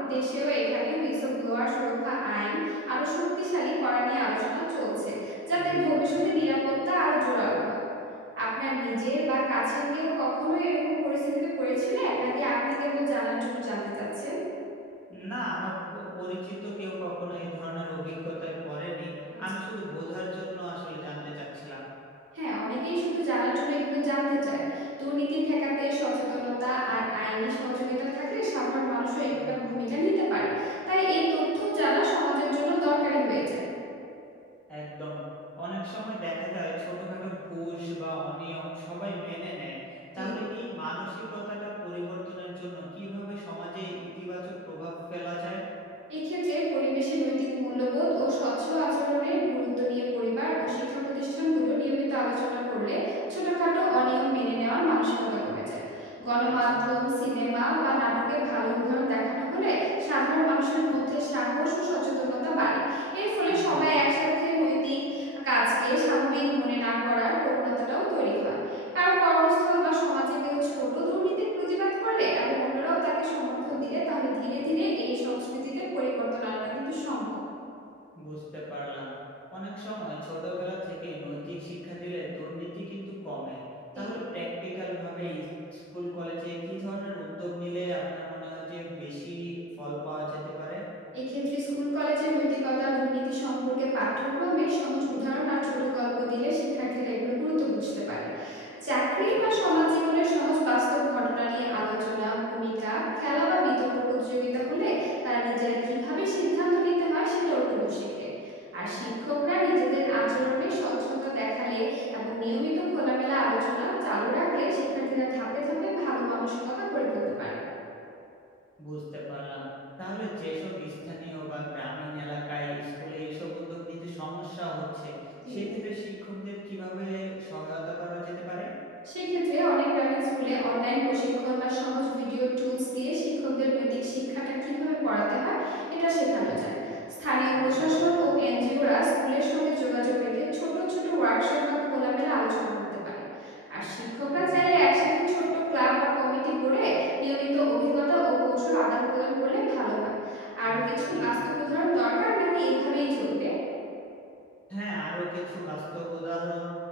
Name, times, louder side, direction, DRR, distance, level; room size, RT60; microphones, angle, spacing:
voice 1, 0.0-7.8 8.4-14.4 22.3-33.7 40.2-40.3 46.1-77.3 83.9-84.1 91.1-108.3 108.7-117.6 125.5-125.6 129.1-153.6, equal, 65° right, -9 dB, 0.8 m, -27 dB
voice 2, 15.1-19.1 19.4-21.9 29.3-29.7 34.7-35.2 35.6-45.6 56.4-57.0 63.5-63.9 78.1-79.2 79.5-83.6 83.9-90.8 110.3-110.5 118.8-119.7 120.0-128.7 137.7-138.0 144.4-144.7 150.7-151.4 154.7-156.6, equal, 5° left, -10 dB, 0.4 m, -36 dB
2.1 x 2.0 x 3.5 m, 2.6 s
head